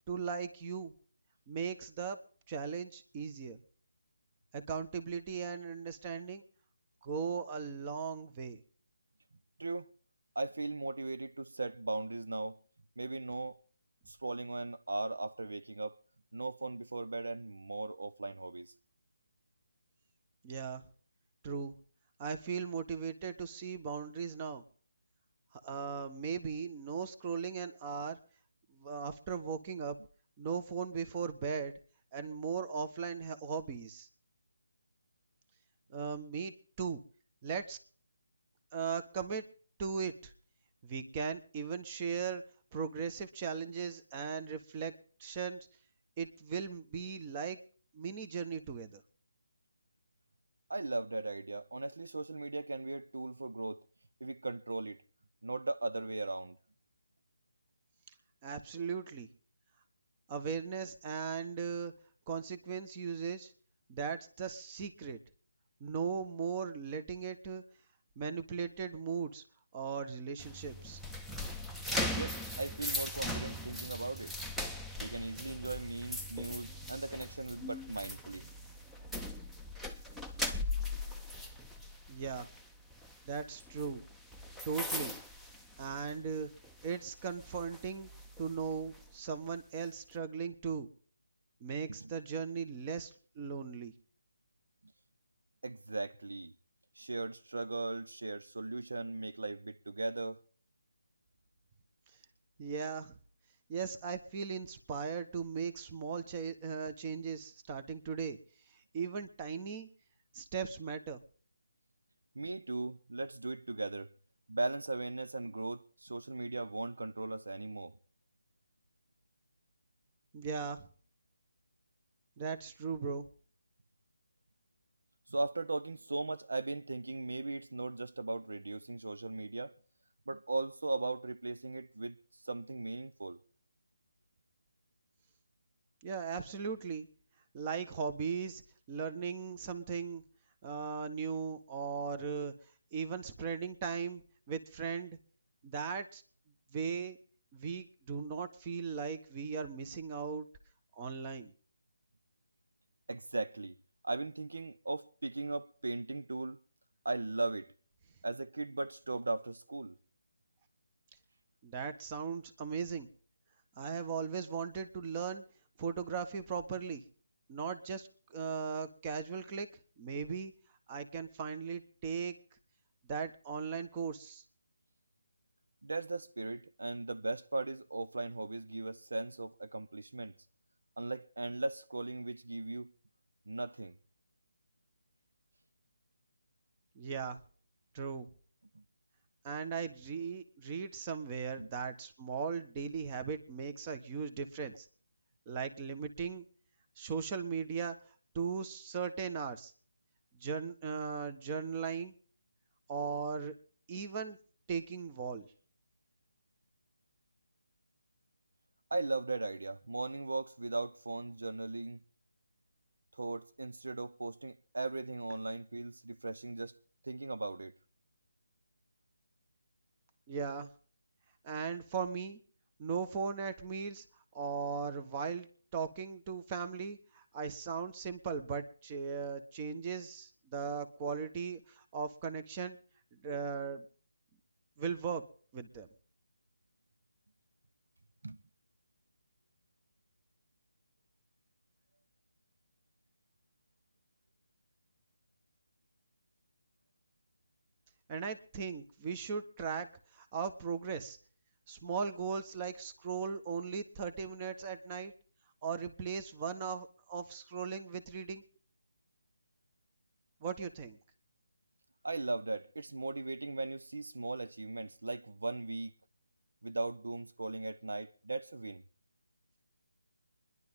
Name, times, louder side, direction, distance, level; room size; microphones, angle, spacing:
voice 1, 0.1-0.9 1.5-2.2 2.5-3.6 4.5-6.4 7.0-8.6 20.4-20.8 21.4-21.7 22.2-24.6 25.5-28.2 28.7-30.0 30.4-31.7 32.1-34.1 35.9-37.0 37.4-37.8 38.7-39.4 39.8-40.3 40.8-42.4 42.7-44.9 45.2-45.6 46.2-47.6 47.9-49.0 58.4-59.3 60.3-61.9 62.3-63.5 63.9-65.2 65.8-67.6 68.2-69.4 69.7-71.0 82.1-82.5 83.2-84.0 84.6-85.1 85.8-86.5 86.8-88.1 88.4-90.9 91.6-93.9 102.6-103.1 103.7-108.4 108.9-109.9 110.3-111.2 120.3-120.8 122.4-123.3 136.0-137.1 137.5-138.6 138.9-140.2 140.6-142.5 142.9-144.2 144.5-145.2 145.6-146.2 146.7-147.2 147.5-150.5 151.0-151.5 161.6-163.1 163.8-165.4 165.8-167.0 167.5-169.7 170.0-170.5 170.9-172.3 173.1-174.4 186.9-187.4 187.9-188.3 189.4-194.9 195.5-196.4 197.0-198.0 198.3-199.7 200.4-202.1 202.9-203.5 203.9-204.4 204.7-205.5 220.3-220.7 221.4-222.4 222.8-224.0 224.3-232.8 233.2-233.8 234.8-235.2 235.5-235.9 248.1-249.9 250.1-251.2 251.7-255.1 255.6-258.4 260.4-261.0, right 6 dB, 25° right, 1.2 m, -38 dB
voice 2, 9.6-9.9 10.3-12.6 13.0-13.6 14.1-16.0 16.3-18.7 50.7-53.8 54.2-55.0 55.4-56.6 72.1-74.3 75.0-78.5 91.9-92.1 95.6-96.5 97.0-100.4 112.4-114.1 114.5-117.9 125.3-129.7 130.3-132.2 132.4-133.4 153.1-153.8 154.0-156.6 157.0-157.7 158.2-160.0 175.8-180.3 181.0-182.9 183.5-184.0 188.7-188.8 191.6-191.7 208.9-212.0 213.1-216.7 217.0-217.7 238.2-238.4 262.0-265.9 266.6-268.8, right 2 dB, 80° right, 0.7 m, -38 dB
sound 1, 70.4-86.3 86.6-86.9 87.4-89.1, left 1 dB, ahead, 0.7 m, -40 dB
24.5 x 11.0 x 3.6 m
figure-of-eight pair, 160°, 0 cm